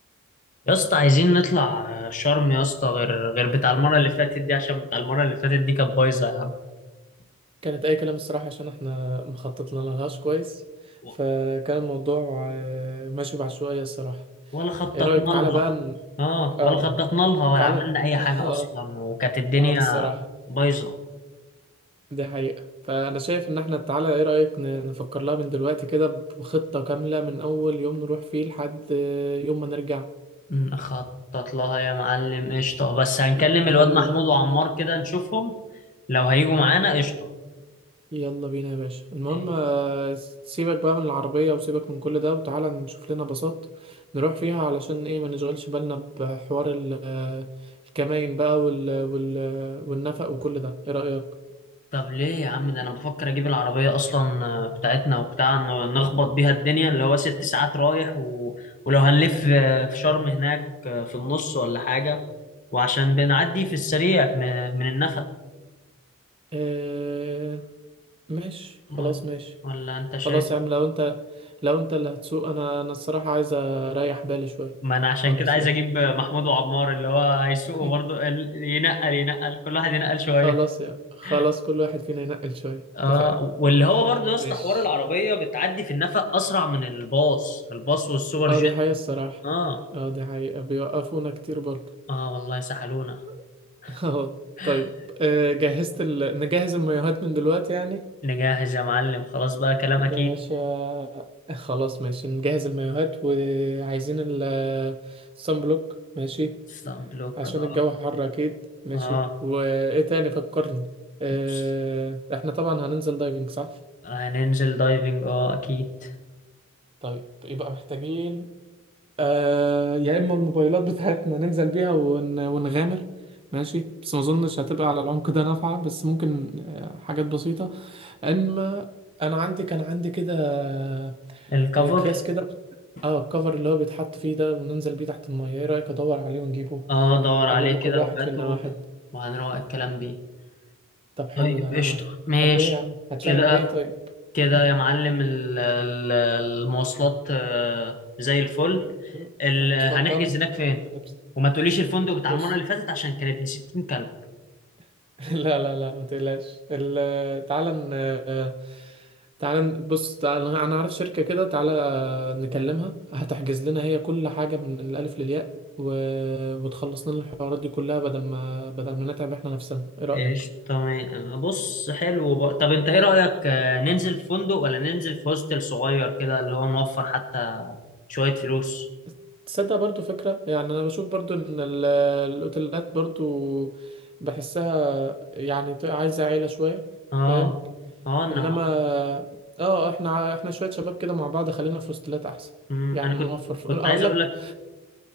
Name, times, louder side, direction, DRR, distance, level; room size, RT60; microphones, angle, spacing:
voice 1, 0.7-6.5 11.0-11.1 14.5-15.6 16.2-20.1 20.5-21.0 30.5-35.5 36.1-37.3 39.3-39.4 51.9-62.2 62.7-65.3 68.9-69.2 69.6-70.4 74.8-80.5 81.2-81.4 83.0-88.7 89.4-89.8 92.1-93.2 93.8-94.0 94.6-94.8 98.2-100.3 106.9-107.7 108.9-109.3 111.5-111.6 114.0-116.1 131.5-132.1 136.9-138.6 139.1-140.2 141.4-142.7 143.2-143.7 144.3-149.1 149.4-150.8 151.4-154.1 170.1-177.8 178.1-178.9 187.1-187.5 188.1-188.6 192.7-193.3 193.7-194.3, left 2 dB, 35° left, 7 dB, 1.0 m, -23 dB
voice 2, 7.6-10.6 11.2-14.2 14.9-16.0 16.6-16.9 17.6-17.8 18.2-18.7 19.6-20.2 22.1-30.1 33.7-34.2 38.1-43.6 43.8-47.5 47.9-51.3 66.5-67.6 68.3-69.5 70.2-71.2 71.6-74.7 75.3-75.7 77.8-77.9 80.4-82.8 83.1-83.3 84.4-84.9 88.5-89.4 89.9-91.8 93.3-93.4 93.9-94.3 94.6-94.9 95.2-98.0 100.1-105.8 106.2-106.6 107.4-108.6 108.8-110.9 111.2-113.7 117.0-118.5 119.2-123.1 123.5-128.9 129.2-131.5 131.8-132.4 133.0-136.8 137.5-138.8 141.2-142.0 142.4-143.9 149.1-149.3 149.6-150.3 152.3-152.5 155.2-159.1 159.4-165.5 165.8-170.4 179.5-183.7 184.2-186.8 187.3-187.5 188.3-189.3 189.6-192.5 192.9-194.2 194.4-194.5, right 1 dB, 25° right, 8 dB, 0.5 m, -26 dB
20.0 x 9.6 x 2.8 m, 1.3 s
head